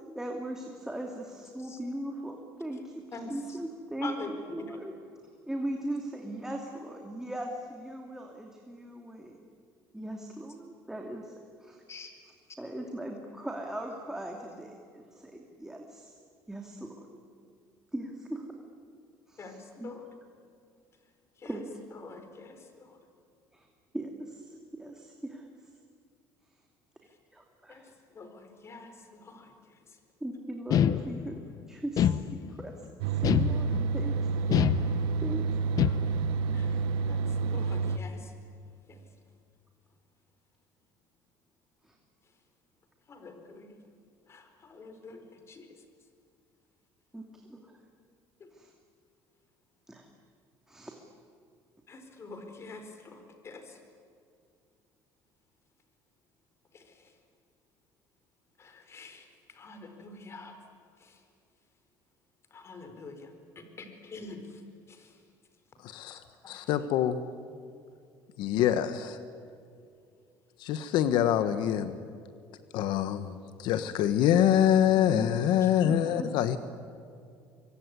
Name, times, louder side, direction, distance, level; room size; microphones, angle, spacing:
voice 1, 0.1-4.9 5.5-9.4 9.9-11.3 11.6-11.8 12.6-16.2 16.5-16.9 17.9-18.4 19.3-19.9 21.4-21.7 23.5-23.7 23.9-25.5 27.3-27.9 30.2-31.3 31.7-32.7 33.2-34.1 35.2-35.4 36.7-36.8 41.8-42.0 47.1-47.7 48.5-48.7 49.9-50.1 50.7-51.0 75.0-75.3 75.8-76.3, right 1 dB, 5° right, 2.7 m, -39 dB
voice 2, 19.4-20.0 21.4-21.5 21.9-23.0 27.7-29.5 36.5-36.8 37.1-38.3 38.9-39.0 43.1-43.8 44.3-45.7 48.4-48.5 51.9-53.8 56.7-56.9 58.6-59.3 59.5-60.6 61.0-61.2 62.5-63.3 63.6-64.6 64.9-65.2 66.1-66.7 75.7-75.9, left 3 dB, 35° left, 4.5 m, -46 dB
sound 1, 30.7-31.5 32.0-32.7 33.2-34.0 34.5-35.3 35.8-36.4, left 9 dB, 50° left, 0.8 m, -27 dB
sound 2, 33.0-38.0, right 5 dB, 85° right, 1.1 m, -29 dB
voice 3, 65.8-66.2 66.5-67.2 68.4-69.2 70.6-72.1 72.7-76.6, left 10 dB, 70° left, 1.3 m, -25 dB
24.5 x 24.0 x 9.7 m
cardioid pair, 115°, 8 cm